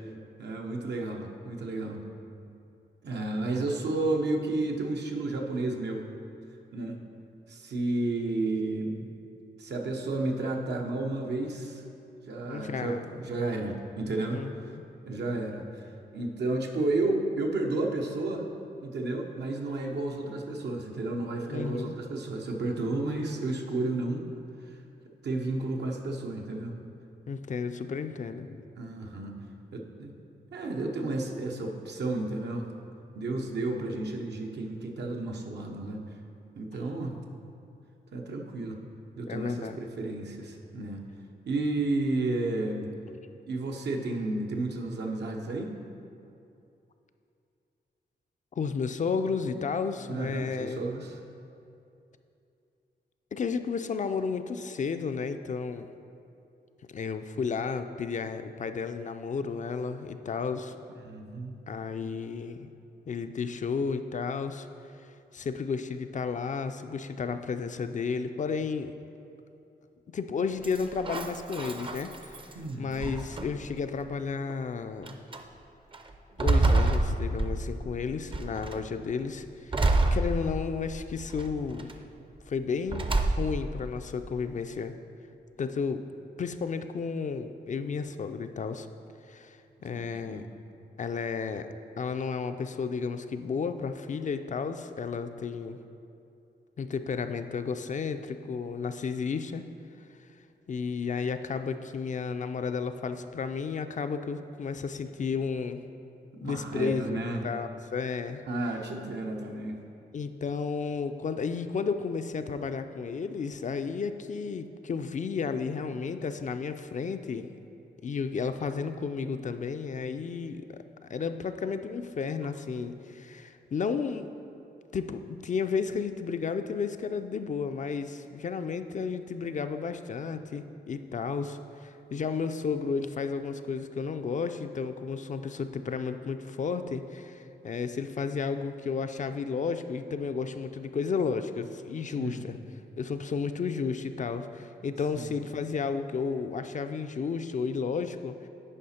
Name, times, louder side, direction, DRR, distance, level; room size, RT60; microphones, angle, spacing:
voice 1, 0.4-2.0 3.0-6.0 6.7-7.0 7.5-9.1 9.6-11.8 12.2-14.4 15.1-18.5 18.8-24.3 24.6-24.8 25.2-26.8 28.8-29.4 29.7-30.1 30.5-32.7 33.1-36.0 36.6-37.2 38.1-38.8 39.2-41.0 41.5-42.9 43.5-45.7 50.1-51.2 61.0-61.5 72.5-73.1 89.9-90.4 106.3-107.4 108.5-109.8 142.1-142.5 145.1-145.3, right 2 dB, 75° right, 1 dB, 0.9 m, -32 dB
voice 2, 12.5-13.1 14.3-14.8 21.5-22.0 27.3-28.6 39.3-39.8 48.6-50.8 53.3-55.9 56.9-60.7 61.7-62.7 63.1-64.7 65.3-68.9 70.1-75.3 76.4-79.8 80.1-81.9 82.5-83.1 83.4-84.9 85.6-86.0 86.4-88.9 89.3-90.5 91.0-91.7 92.0-95.8 96.8-99.7 100.7-105.8 106.4-108.4 110.1-117.5 118.0-120.8 121.1-124.3 124.9-142.6 143.0-148.3, left 5 dB, 45° left, 9 dB, 0.4 m, -32 dB
sound 1, 70.6-72.5 73.0-73.7 74.5-74.6 75.1-75.4 75.9-77.9 78.3-78.8 79.7-80.9 81.3-81.9 82.9-83.7, right 2 dB, 30° right, 0.5 m, -27 dB
9.9 x 4.9 x 4.3 m, 2.7 s
cardioid pair, 80°, 18 cm